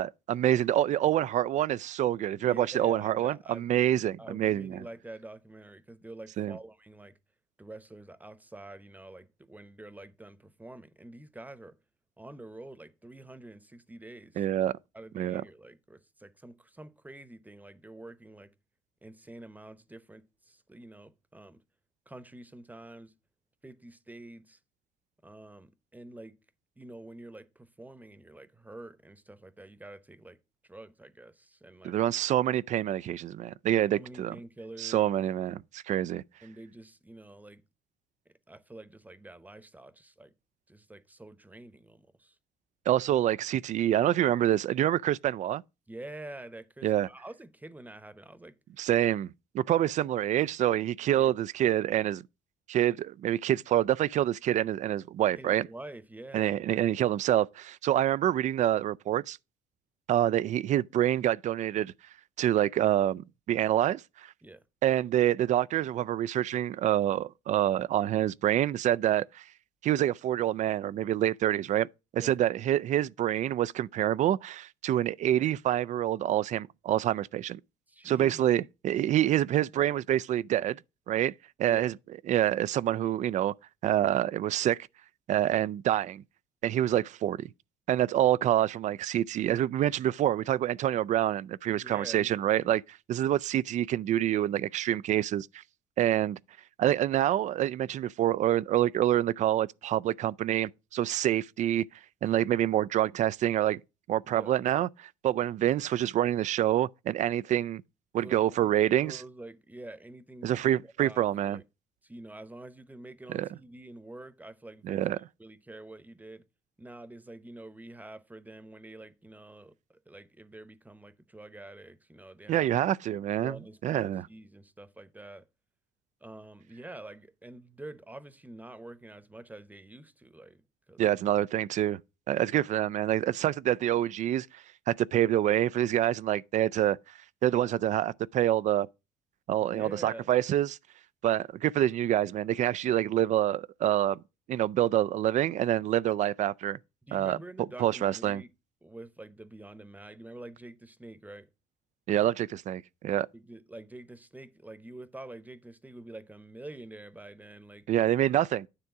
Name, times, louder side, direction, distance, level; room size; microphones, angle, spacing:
voice 1, 0.0-4.8 6.4-6.6 14.4-14.7 15.2-15.4 31.8-34.4 34.8-36.2 42.9-45.6 46.8-47.1 48.8-49.3 49.5-52.2 52.7-55.7 56.3-59.4 60.1-61.9 62.4-64.0 64.8-69.4 69.8-71.9 72.1-77.6 78.0-80.8 81.1-81.3 81.6-81.9 82.3-83.5 83.8-84.8 85.3-86.2 86.6-87.5 87.9-95.5 96.0-96.4 96.8-101.8 102.2-103.8 104.1-107.8 108.1-109.2 110.4-111.6 113.3-113.5 114.8-115.2 122.5-123.5 123.8-124.2 131.0-132.0 132.3-137.0 137.4-138.9 139.5-140.8 141.2-144.2 144.5-146.8 147.1-148.4 152.1-153.3 157.9-158.7, right 12 dB, 50° right, 0.4 m, -27 dB
voice 2, 2.4-3.7 4.2-7.2 7.6-11.8 12.2-14.6 14.9-18.5 19.0-21.6 22.1-23.1 23.6-24.6 25.2-26.4 26.8-30.4 30.7-32.0 34.0-35.2 36.4-37.6 38.5-40.3 40.7-42.4 45.9-48.6 51.2-51.3 55.3-56.9 64.4-64.6 72.2-72.4 77.9-78.7 81.6-81.9 91.7-92.5 104.2-104.5 108.1-108.7 109.0-110.5 110.8-111.6 112.0-115.1 115.4-116.4 116.8-122.7 123.4-125.4 126.2-130.6 130.9-131.2 139.6-140.3 147.0-148.5 148.8-151.5 153.3-158.1, right 2 dB, 10° right, 0.9 m, -47 dB
9.6 x 3.5 x 6.0 m
supercardioid pair, 65°, 16 cm